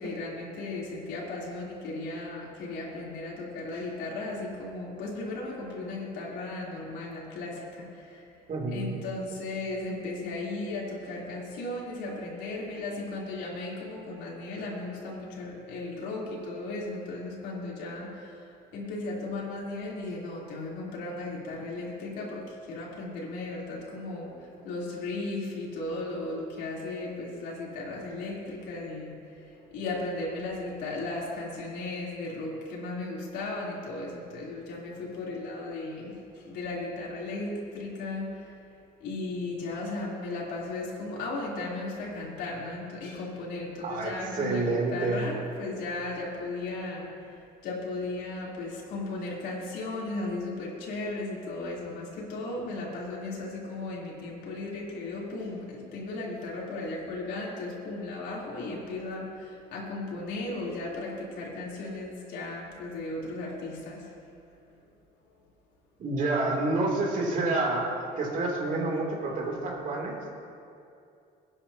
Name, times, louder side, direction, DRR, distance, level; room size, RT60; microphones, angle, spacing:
voice 1, 0.0-8.3 8.7-18.4 18.7-38.5 39.0-47.1 47.6-64.0, left 2 dB, 80° left, -4 dB, 3.6 m, -36 dB
voice 2, 8.5-8.9 43.8-45.3 66.0-70.2, right 2 dB, 50° right, -3 dB, 3.1 m, -28 dB
24.0 x 10.0 x 2.9 m, 2.6 s
cardioid pair, 110°, 17 cm